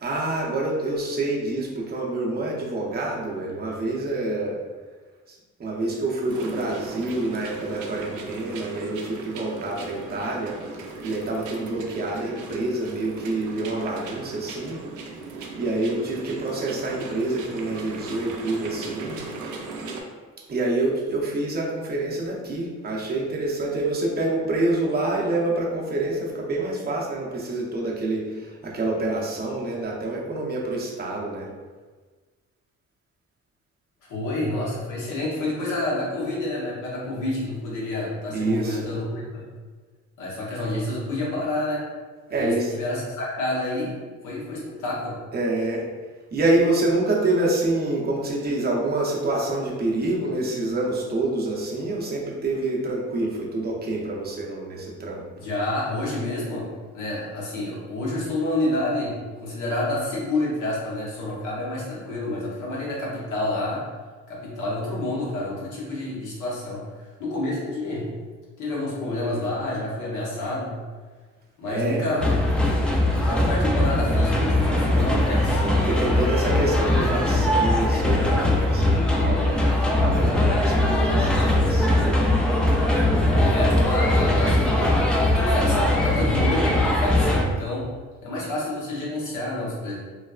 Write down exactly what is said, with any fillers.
Ah, agora eu, eu sei disso, porque o meu irmão é advogado, velho. Uma vez, é, uma vez que eu fui pro Brasil na época da quarentena, e aí eu tive que voltar pra Itália, e aí tava tudo bloqueado, a empresa meio que deu uma bagunça assim, e aí eu tive que processar a empresa que me avisou e tudo assim. E aí eu, eu fiz a conferência daqui, achei interessante. Aí você pega o preso lá e leva para a conferência, fica bem mais fácil, né? Não precisa de toda aquele, aquela operação, né? Dá até uma economia para o Estado, né? Foi, nossa, foi excelente. Foi depois da, da Covid, né? Na época da Covid que poderia estar se Isso. movimentando mais. Mas só que as audiências não podia parar, né? É, Eles esse, tiveram essa sacada aí, foi, foi espetáculo. é. E aí você nunca teve assim, como se diz, alguma situação de perigo nesses anos todos assim, ou sempre teve tranquilo, foi tudo ok para você no- nesse trampo? Já hoje mesmo, né? Assim, hoje eu estou numa unidade considerada segura, entre aspas, né? Sorocaba é mais tranquilo, mas eu trabalhei na capital lá. Capital é outro mundo, cara, outro tipo de, de situação. No começo a gente teve alguns problemas lá, já fui ameaçado, mas É, nunca, nunca participou nada físico, não, não acontece. porque tem toda essa questão de vacinas e tudo assim, as imunizações. É, fora a questão da imunização, tá todo mundo com vacina, então é mais fácil de você gerenciar, não, as coisas.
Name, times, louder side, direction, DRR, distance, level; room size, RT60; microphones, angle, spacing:
voice 1, 0.0-4.6 5.3-10.6 11.0-14.8 15.6-19.2 20.5-31.5 38.3-38.9 42.3-42.7 45.3-45.8 46.3-55.2 71.7-72.0 74.9-75.1 75.8-82.4, right 2 dB, 30° right, -3 dB, 0.7 m, -27 dB
sound 1, 6.3-20.0, right 3 dB, 75° right, 0.5 m, -37 dB
voice 2, 34.1-39.4 40.2-41.8 42.3-43.9 44.2-45.2 55.3-56.7 56.9-63.8 64.3-66.8 67.2-68.1 68.6-70.8 71.6-72.3 73.1-75.6 83.3-87.9 88.2-90.0, left 1 dB, 85° left, -5 dB, 0.9 m, -28 dB
sound 2, 72.2-87.4, left 1 dB, 5° left, 0.3 m, -21 dB
3.1 x 2.0 x 2.3 m, 1.4 s
cardioid pair, 90°, 30 cm